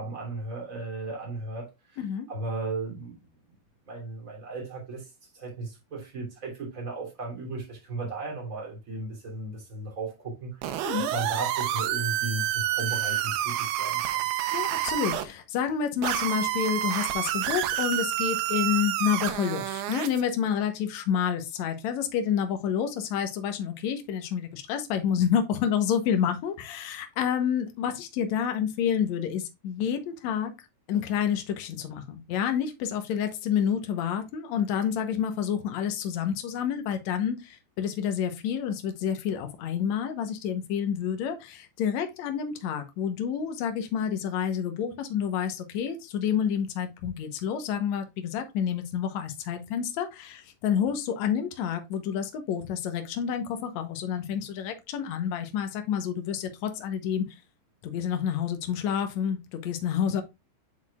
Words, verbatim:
anhör, äh, anhört. Mhm. Aber mein, mein Alltag lässt zurzeit nicht super viel Zeit für kleine Aufgaben übrig. Vielleicht können wir da ja nochmal irgendwie ein bisschen, ein bisschen drauf gucken, dass man dafür irgendwie ein bisschen vorbereitend tätig werden kann. Ja, absolut. Sagen wir jetzt mal zum Beispiel, du hast was gebucht und es geht in einer Woche los. Ja, nehmen wir jetzt mal ein relativ schmales Zeitfenster. Es geht in einer Woche los. Das heißt, du weißt schon, okay, ich bin jetzt schon wieder gestresst, weil ich muss in einer Woche noch so viel machen. Ähm, was ich dir da empfehlen würde, ist jeden Tag ein kleines Stückchen zu machen. Ja, nicht bis auf die letzte Minute warten und dann, sage ich mal, versuchen, alles zusammenzusammeln, weil dann wird es wieder sehr viel und es wird sehr viel auf einmal, was ich dir empfehlen würde, direkt an dem Tag, wo du, sage ich mal, diese Reise gebucht hast und du weißt, okay, zu dem und dem Zeitpunkt geht's los, sagen wir, wie gesagt, wir nehmen jetzt eine Woche als Zeitfenster, dann holst du an dem Tag, wo du das gebucht hast, direkt schon deinen Koffer raus und dann fängst du direkt schon an, weil ich mal, sag mal so, du wirst ja trotz alledem, du gehst ja noch nach Hause zum Schlafen, du gehst nach Hause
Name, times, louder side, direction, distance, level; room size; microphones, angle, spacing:
voice 1, 0.0-1.7 2.3-3.2 3.8-10.8 11.1-14.2, right 3 dB, 20° right, 3.3 m, -35 dB
voice 2, 2.0-2.3 10.8-11.1 14.5-30.5 30.9-57.2 57.8-60.2, left 8 dB, 80° left, 1.6 m, -29 dB
sound 1, 10.6-15.2 16.0-20.2, right 13 dB, 85° right, 2.8 m, -28 dB
8.0 x 5.8 x 2.4 m
omnidirectional pair, 4.5 m